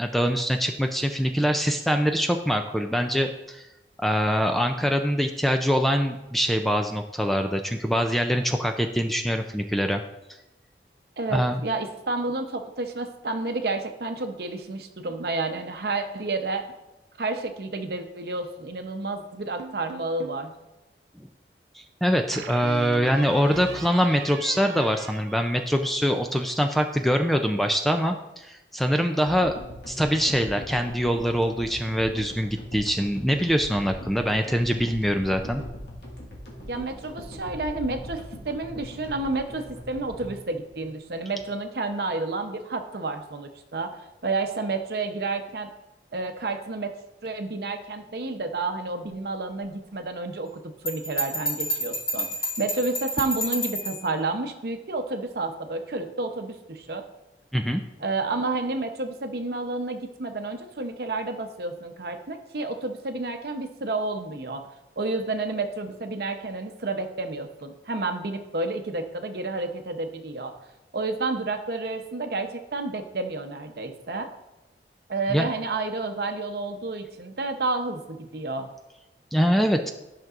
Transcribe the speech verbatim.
e, dağın üstüne çıkmak için füniküler sistemleri çok makul. Bence e, Ankara'nın da ihtiyacı olan bir şey bazı noktalarda. Çünkü bazı yerlerin çok hak ettiğini düşünüyorum fünikülere. Evet, E, ya İstanbul'un toplu taşıma sistemleri gerçekten çok gelişmiş durumda yani. Hani her yere her şekilde gidebiliyorsun. İnanılmaz bir aktarma ağı var. Evet, e, yani orada kullanılan metrobüsler de var sanırım. Ben metrobüsü otobüsten farklı görmüyordum başta ama sanırım daha stabil şeyler. Kendi yolları olduğu için ve düzgün gittiği için. Ne biliyorsun onun hakkında? Ben yeterince bilmiyorum zaten. Ya metrobüs şöyle hani metro sistemini düşün ama metro sisteminin otobüste gittiğini düşün. Hani metronun kendine ayrılan bir hattı var sonuçta. Veya işte metroya girerken e, kartını metroya binerken değil de daha hani o binme alanına gitmeden önce okutup turnikelerden geçiyorsun. Metrobüs de tam bunun gibi tasarlanmış büyük bir otobüs aslında, böyle körükte otobüs düşün. Hı hı. Ee, ama hani metrobüse binme alanına gitmeden önce turnikelerde basıyorsun kartına ki otobüse binerken bir sıra olmuyor. O yüzden hani metrobüse binerken hani sıra beklemiyorsun. Hemen binip böyle iki dakikada geri hareket edebiliyor. O yüzden duraklar arasında gerçekten beklemiyor neredeyse. Ee, ve Ya, hani ayrı özel yol olduğu için de daha hızlı gidiyor. ya evet.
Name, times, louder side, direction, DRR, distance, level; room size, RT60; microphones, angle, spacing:
voice 1, 0.0-3.6 4.0-10.0 11.3-11.6 21.7-29.5 29.9-35.6 57.5-57.8 75.3-75.5 79.3-79.9, equal, ahead, 5 dB, 0.3 m, -24 dB
voice 2, 11.2-16.7 17.2-20.5 36.7-45.7 46.1-46.9 47.2-52.3 52.6-57.1 58.0-64.7 65.0-70.5 70.9-74.3 75.1-78.7, right 3 dB, 60° right, 6 dB, 0.7 m, -30 dB
sound 1, 19.6-20.5 22.3-26.1, right 6 dB, 80° right, 0.3 m, -39 dB
sound 2, 29.3-41.6, equal, 70° left, 1.6 m, -41 dB
Bell, 50.9-54.0, equal, 25° left, 1.5 m, -29 dB
10.5 x 5.9 x 2.5 m, 0.98 s
head